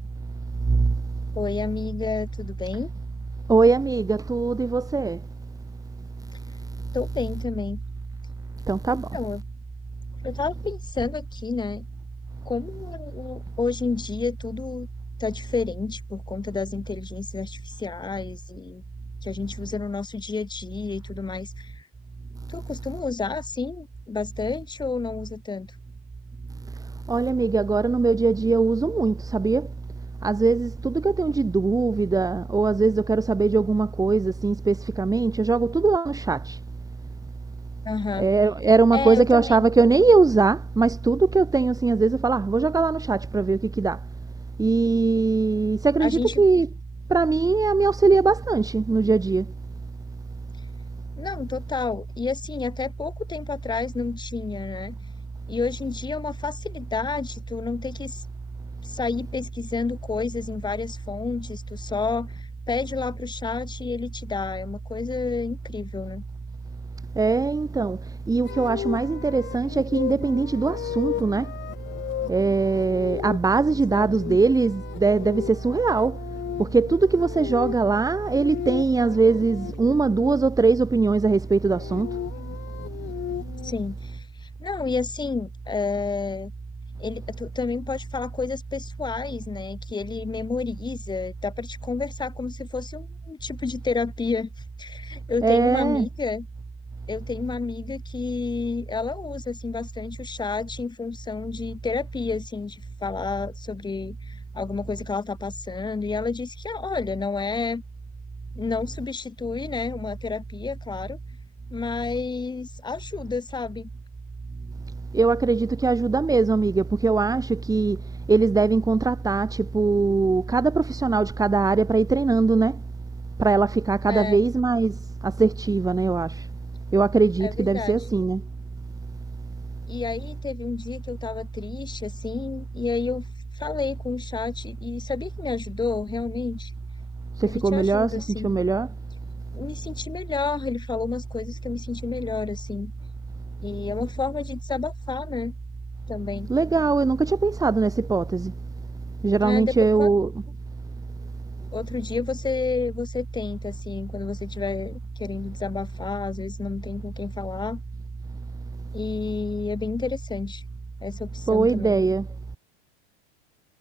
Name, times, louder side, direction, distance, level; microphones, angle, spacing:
voice 1, 1.3-2.9 6.9-7.8 8.9-9.4 10.2-11.9 12.4-14.9 15.2-18.8 19.2-21.9 22.5-25.7 37.8-38.3 38.9-39.7 46.0-46.4 51.2-54.9 55.5-58.2 58.8-66.2 73.9-74.4 83.6-86.5 87.0-94.5 94.8-96.5 97.1-107.8 108.6-111.2 111.7-113.9 124.1-124.4 127.4-128.1 129.9-133.3 133.5-136.7 137.4-138.5 139.5-142.9 143.6-145.5 146.1-146.5 149.4-150.1 151.7-157.8 158.9-160.6 161.0-162.0, left 4 dB, 15° left, 5.0 m, -30 dB
voice 2, 3.5-5.2 8.7-9.1 27.1-29.7 30.2-36.6 38.2-44.0 44.6-46.7 47.1-49.4 67.2-68.0 68.3-71.5 72.3-76.2 76.6-82.1 95.4-96.1 115.1-118.0 118.3-122.8 123.4-124.9 125.2-126.5 126.9-128.4 137.4-138.1 138.4-138.9 146.5-148.5 149.2-150.3 161.5-162.3, right 4 dB, 10° right, 2.1 m, -21 dB
sound 1, 68.4-80.4 81.5-83.7, left 12 dB, 35° left, 6.6 m, -35 dB
supercardioid pair, 125°, 33 cm